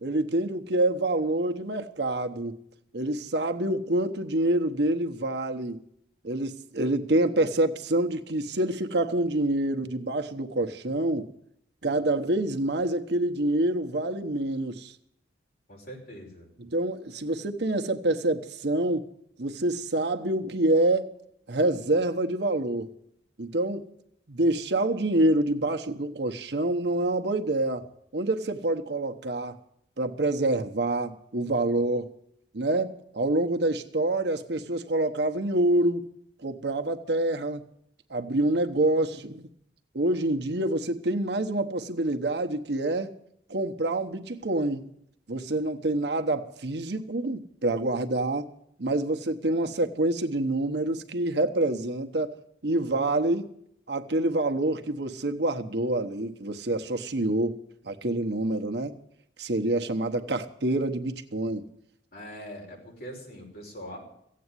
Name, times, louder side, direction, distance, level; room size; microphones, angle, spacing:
voice 1, 0.0-2.6 2.9-5.8 6.2-11.3 11.8-14.9 16.6-19.1 19.4-21.1 21.5-22.9 23.4-23.9 24.3-27.9 28.1-29.6 30.0-32.1 32.5-36.1 36.4-37.7 38.1-39.5 39.9-43.1 43.5-44.8 45.3-48.5 48.8-52.4 52.6-53.5 53.9-58.9 59.4-61.6, right 1 dB, 70° right, 1.0 m, -27 dB
voice 2, 15.7-16.5 62.1-64.0, equal, 55° left, 5.4 m, -42 dB
15.5 x 8.6 x 9.7 m
head